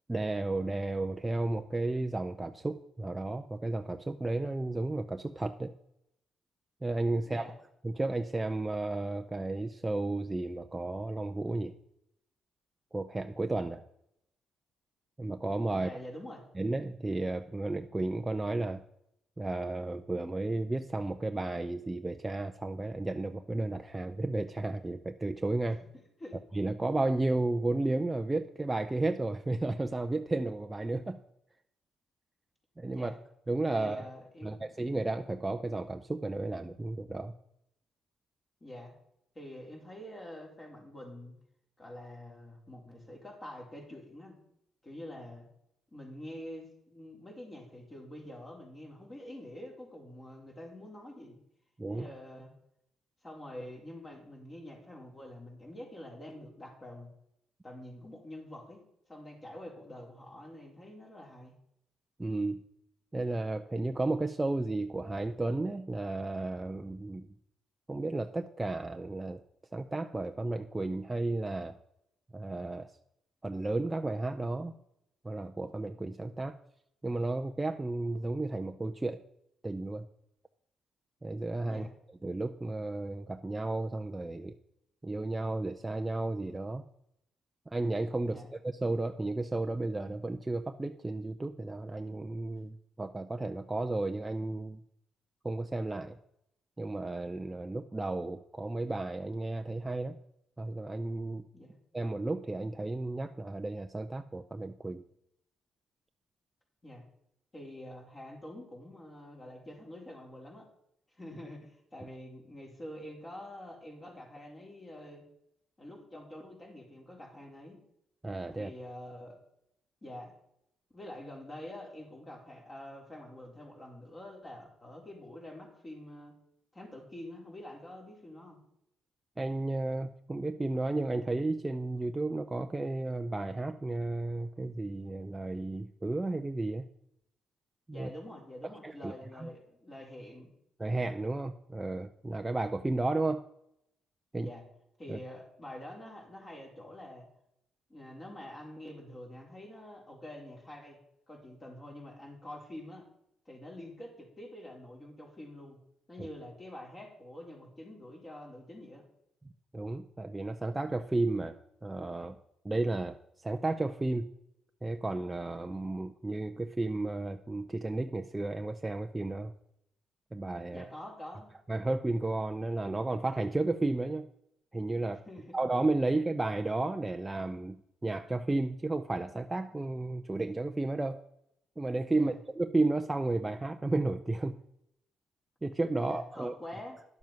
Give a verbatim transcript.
đều đều theo một cái dòng cảm xúc nào đó, và cái dòng cảm xúc đấy nó giống là cảm xúc thật đấy. Nên anh xem hôm trước anh xem ờ, cái show gì mà có Long Vũ nhỉ, cuộc hẹn cuối tuần à, mà có mời dạ dạ đúng rồi. đến đấy thì ờ, Nguyễn Mạnh Quỳnh cũng có nói là là vừa mới viết xong một cái bài gì về cha, xong cái lại nhận được một cái đơn đặt hàng viết về cha thì phải từ chối ngay. Bởi vì là có bao nhiêu vốn liếng là viết cái bài kia hết rồi bây giờ làm sao viết thêm được một bài nữa. Đấy, nhưng mà Dạ đúng là, thì ờ, là em nghệ sĩ người ta cũng phải có cái dòng cảm xúc người ta mới làm được những việc đó. dạ thì em thấy ờ, Phan Mạnh Quỳnh gọi là một nghệ sĩ có tài kể chuyện á, kiểu như là mình nghe mấy cái nhạc thị trường bây giờ mình nghe mà không biết ý nghĩa cuối cùng ờ, người ta muốn nói gì. Đúng. Ờ, xong rồi nhưng mà mình nghe nhạc Phan Mạnh Quỳnh là mình cảm giác như là đang được đặt vào tầm nhìn của một nhân vật ấy, xong đang trải qua cuộc đời của họ nên em thấy nó rất là hay. Ừ. Nên là hình như có một cái show gì của Hà Anh Tuấn ấy, là không biết là tất cả là sáng tác bởi Phan Mạnh Quỳnh hay là à, phần lớn các bài hát đó mà là của Phan Mạnh Quỳnh sáng tác, nhưng mà nó ghép giống như thành một câu chuyện tình luôn. Đấy, giữa hai người Dạ từ lúc ờ, gặp nhau xong rồi yêu nhau rồi xa nhau gì đó. Anh thì anh không được xem dạ cái show đó, thì những cái show đó bây giờ nó vẫn chưa public trên YouTube thì sao, anh cũng hoặc là có thể nó có rồi nhưng anh không có xem lại. Nhưng mà lúc đầu có mấy bài anh nghe thấy hay lắm. Rồi rồi anh dạ xem một lúc thì anh thấy nhắc là đây là sáng tác của Phan Mạnh Quỳnh. dạ thì ờ, Hà Anh Tuấn cũng ờ, gọi là chơi thân với Phan Mạnh Quỳnh lắm á. Tại vì ngày xưa em có em có gặp hai anh ấy, ờ, lúc trong trong lúc đi tác nghiệp thì em có gặp hai anh ấy. À thế à. Thì ờ, dạ với lại gần đây á em cũng gặp Hà, ờ, Phan Mạnh Quỳnh thêm một lần nữa là ở cái buổi ra mắt phim ờ, Thám Tử Kiên á, không biết là anh có biết phim đó không? Anh ờ, không biết phim đó nhưng anh thấy trên YouTube nó có cái ờ, bài hát ờ, cái gì lời hứa hay cái gì ấy. Dạ đúng rồi, dạ đúng rồi, lời lời lời hẹn. Lời hẹn đúng không? Ờ, là cái bài của phim đó đúng không? Hình. Dạ Ừ. thì ờ, bài đó nó nó hay ở chỗ là à, nếu mà anh nghe bình thường thì anh thấy nó ok, nhạc hay câu chuyện tình thôi, nhưng mà anh coi phim á thì nó liên kết trực tiếp với là nội dung trong phim luôn, nó như là cái bài hát của nhân vật chính gửi cho nữ chính vậy á. Đúng, tại vì nó sáng tác cho phim mà. Ờ, đây là sáng tác cho phim. Thế còn ờ, như cái phim ờ, Titanic ngày xưa em có xem cái phim đó không? Cái bài Dạ có có uh, My Heart Will Go On đó là nó còn phát hành trước cái phim đấy nhá. Hình như là sau đó mới lấy cái bài đó để làm nhạc cho phim chứ không phải là sáng tác ừ, chủ định cho cái phim đó đâu. Nhưng mà đến khi mà Dạ cái phim đó xong rồi bài hát nó mới nổi tiếng. Chứ trước đó dạ ờ, hợp quá.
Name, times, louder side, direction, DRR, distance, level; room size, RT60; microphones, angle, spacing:
voice 1, 0.1-5.7 6.8-7.4 7.8-11.8 12.9-13.8 15.2-15.9 16.6-18.8 19.4-25.8 26.5-31.2 32.8-33.1 33.5-34.1 34.4-37.3 51.8-52.1 62.2-62.6 63.1-67.3 67.9-69.4 69.7-71.8 72.3-72.9 73.4-74.8 75.2-76.6 77.0-79.2 79.6-80.1 81.2-81.9 82.2-84.5 85.0-86.8 87.7-94.8 95.4-96.2 96.8-100.2 100.6-101.4 101.9-105.0 118.2-118.7 129.4-136.9 137.9-138.1 138.8-139.5 140.8-143.4 144.3-144.5 145.1-145.2 159.7-162.4 162.6-164.3 164.8-169.5 170.3-170.9 171.7-174.3 174.7-175.2 175.5-177.8 178.0-181.2 181.8-184.6 185.6-186.5, right 2 dB, 15° right, 5 dB, 0.6 m, -33 dB
voice 2, 7.2-7.6 15.7-16.4 26.2-26.4 32.9-33.2 33.7-34.7 38.6-38.9 39.3-41.3 41.8-44.4 44.8-45.5 45.9-51.4 51.9-52.5 53.2-57.1 57.6-58.8 59.1-61.5 81.7-81.9 88.3-88.5 101.5-101.8 106.8-107.0 107.5-110.7 111.2-115.2 115.8-117.8 118.5-119.4 120.0-120.3 120.9-126.3 126.7-128.6 137.9-140.5 144.4-144.6 145.0-147.3 147.9-151.0 151.3-153.1 153.5-155.8 156.1-159.1 170.7-171.5 175.3-175.6 182.1-182.3 185.9-187.0, left 1 dB, 25° left, 0 dB, 4.1 m, -46 dB
11.0 x 7.3 x 5.8 m, 0.76 s
cardioid pair, 90°, 0 cm